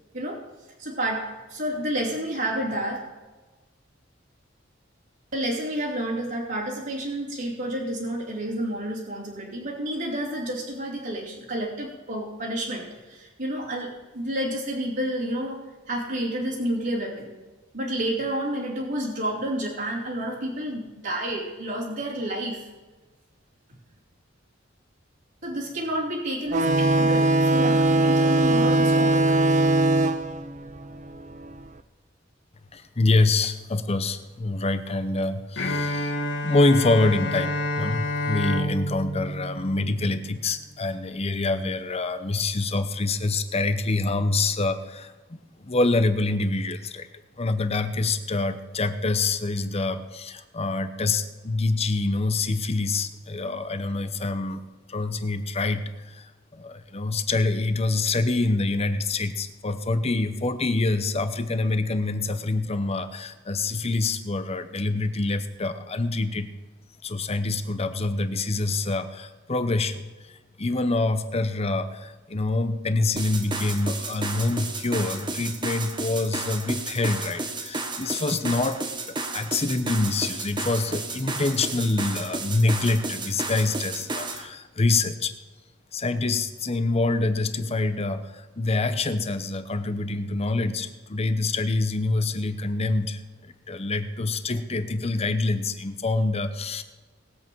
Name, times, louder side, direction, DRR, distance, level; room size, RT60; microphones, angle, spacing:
voice 1, 0.8-3.0 5.3-17.3 17.7-22.7 25.4-29.4, right 1 dB, 60° right, -8 dB, 2.8 m, -30 dB
sound 1, 26.5-31.7, right 2 dB, 40° right, 0.6 m, -21 dB
voice 2, 32.7-36.1 36.4-47.1 47.4-54.6 54.9-66.5 67.0-70.1 70.6-85.3 85.9-96.8, left 2 dB, 35° left, 10 dB, 0.8 m, -26 dB
Bowed string instrument, 35.6-40.4, left 1 dB, 90° left, 1.7 m, -29 dB
sound 2, 73.2-84.5, right 3 dB, 25° right, 1.1 m, -32 dB
19.5 x 8.0 x 4.6 m, 1.2 s
head